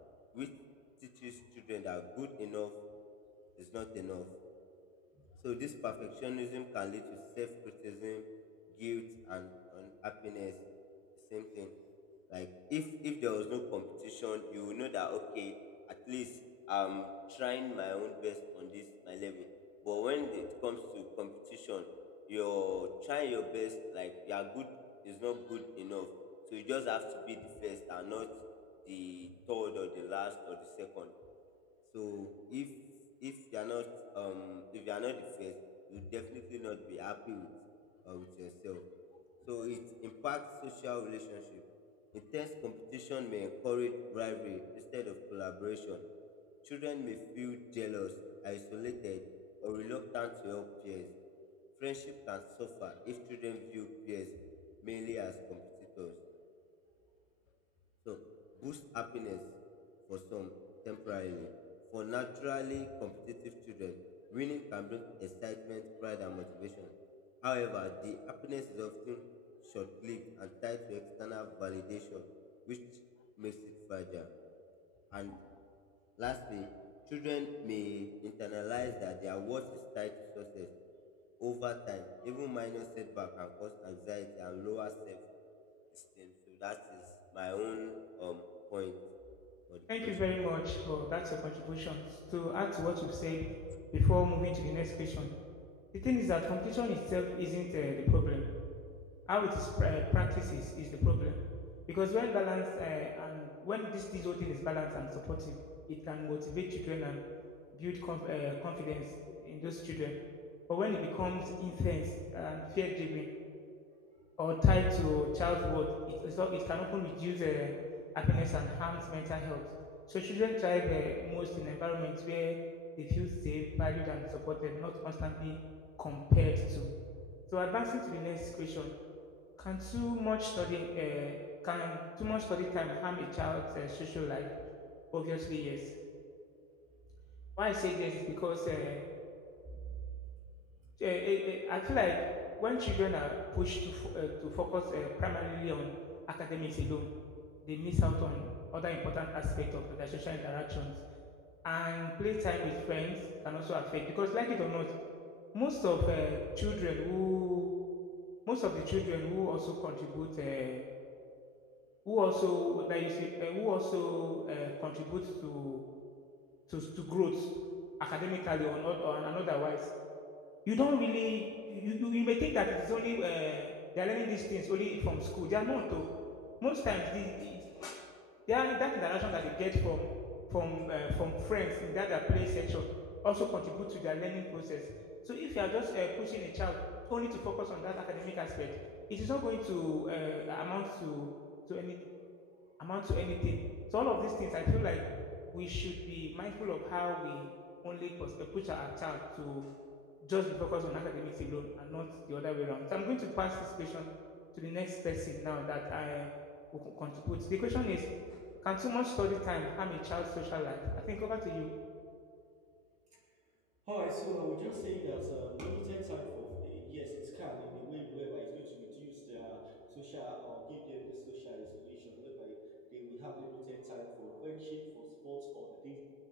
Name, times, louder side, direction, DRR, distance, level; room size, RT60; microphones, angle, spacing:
voice 1, 1.0-2.7 3.6-4.3 5.4-7.0 7.4-8.2 8.8-10.5 11.3-11.7 12.3-15.5 15.9-16.4 16.7-19.5 19.8-21.8 22.3-24.7 25.0-26.1 26.5-28.3 28.9-31.1 31.9-32.7 33.2-33.9 34.1-35.5 35.9-37.5 38.0-38.8 39.5-41.6 42.1-46.0 46.6-48.1 48.4-49.2 49.6-51.1 51.8-54.3 54.8-55.6 56.0-56.1 58.1-58.2 58.6-59.4 60.1-60.5 60.8-61.5 61.9-63.9 64.3-66.9 67.4-69.2 69.7-72.2 72.7-72.8 73.4-73.6 73.9-74.3 75.1-75.3 76.2-76.7 77.1-80.7 81.4-85.2 86.2-87.0 87.3-88.4 88.7-88.9 89.7-90.4, left 8 dB, 80° left, 10 dB, 1.1 m, -41 dB
voice 2, 89.9-93.4 93.9-95.3 96.0-98.4 99.3-101.4 101.9-105.5 105.9-107.2 107.8-110.1 110.7-113.3 114.4-115.9 116.2-117.7 118.1-119.6 120.1-122.6 123.0-125.6 126.0-126.9 127.5-128.9 129.6-131.4 131.6-134.5 135.1-135.9 137.6-139.0 141.0-142.2 142.6-145.9 146.4-147.1 147.7-150.9 151.6-153.2 153.4-154.9 155.5-157.7 158.5-160.8 162.1-165.8 166.7-167.5 168.0-169.9 170.7-173.7 174.0-176.1 176.6-178.0 178.5-180.1 180.5-182.9 183.2-184.9 185.2-186.8 187.1-188.7 189.1-191.3 191.7-191.9 192.8-193.6 193.9-195.0 195.5-197.5 197.8-199.7 200.2-204.1 204.5-206.3 206.8-210.8 211.1-211.7, left 4 dB, 10° left, 2 dB, 0.5 m, -35 dB
voice 3, 139.6-140.1 147.8-147.9 213.8-222.6 222.9-226.0, equal, 20° right, -4 dB, 3.2 m, -43 dB
22.5 x 9.7 x 3.7 m, 2.6 s
supercardioid pair, 150°, 39 cm